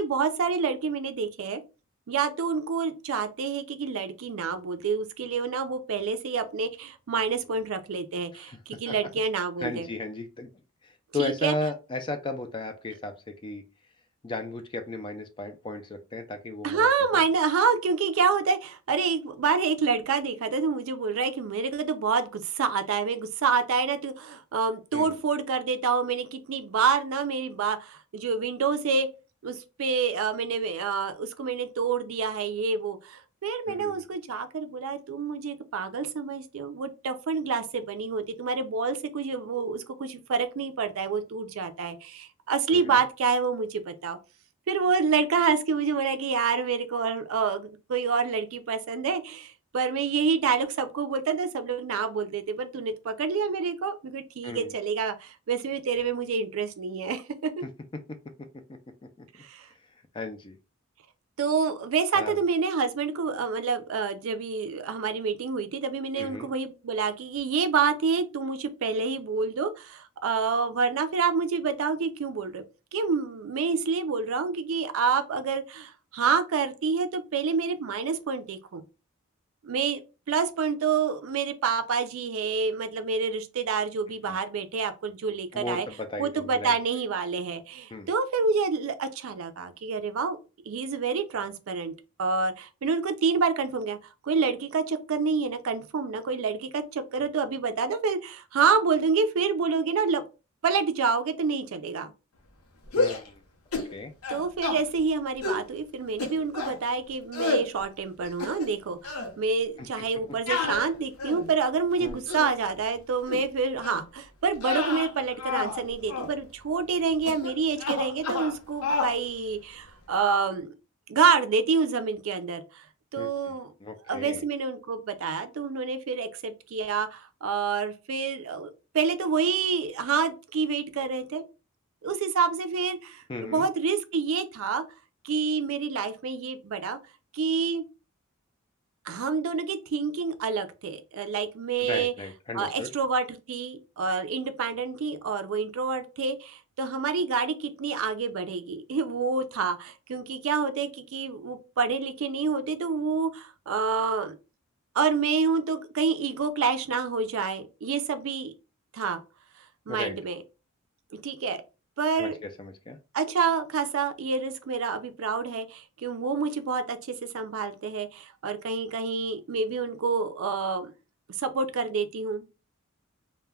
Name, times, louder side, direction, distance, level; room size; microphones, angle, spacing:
voice 1, 0.0-1.6 2.1-9.9 11.2-11.5 16.6-29.1 29.4-44.2 44.7-57.6 59.4-59.7 61.4-72.6 72.9-78.8 79.6-80.0 80.3-85.9 86.2-90.4 90.7-91.9 92.2-94.0 94.2-100.2 100.6-102.1 104.3-120.7 121.1-122.8 123.1-123.7 124.1-131.4 132.0-134.8 135.2-137.0 137.3-137.8 139.1-142.1 142.5-154.4 155.0-158.5 158.9-159.2 159.9-160.4 161.1-161.6 162.0-162.3 163.1-170.9 171.4-172.4, right 5 dB, 70° right, 0.4 m, -28 dB
voice 2, 9.6-10.5 10.8-13.6 14.2-16.9 24.9-25.1 33.7-34.0 42.7-43.0 54.4-54.8 57.9-58.2 58.7-58.8 59.2-59.3 60.1-60.6 62.1-62.4 66.2-66.5 84.3-84.4 85.5-87.0 87.9-88.1 103.0-103.4 103.9-104.1 109.8-109.9 112.0-112.2 123.2-124.4 133.3-133.6 141.8-142.9 159.9-160.2 162.2-163.0, left 2 dB, 25° left, 0.3 m, -35 dB
sound 1, 102.9-103.3 103.7-103.9 104.2-104.8 105.4-105.7 106.2-106.8 107.3-107.7 108.2-108.8 109.0-109.3 110.5-111.5 112.1-112.5 113.3-113.4 113.8-114.0 114.6-115.8 116.1-116.3 117.3-117.5 117.8-118.5 118.8-119.2, left 3 dB, 85° left, 0.6 m, -29 dB
2.2 x 2.1 x 3.3 m
head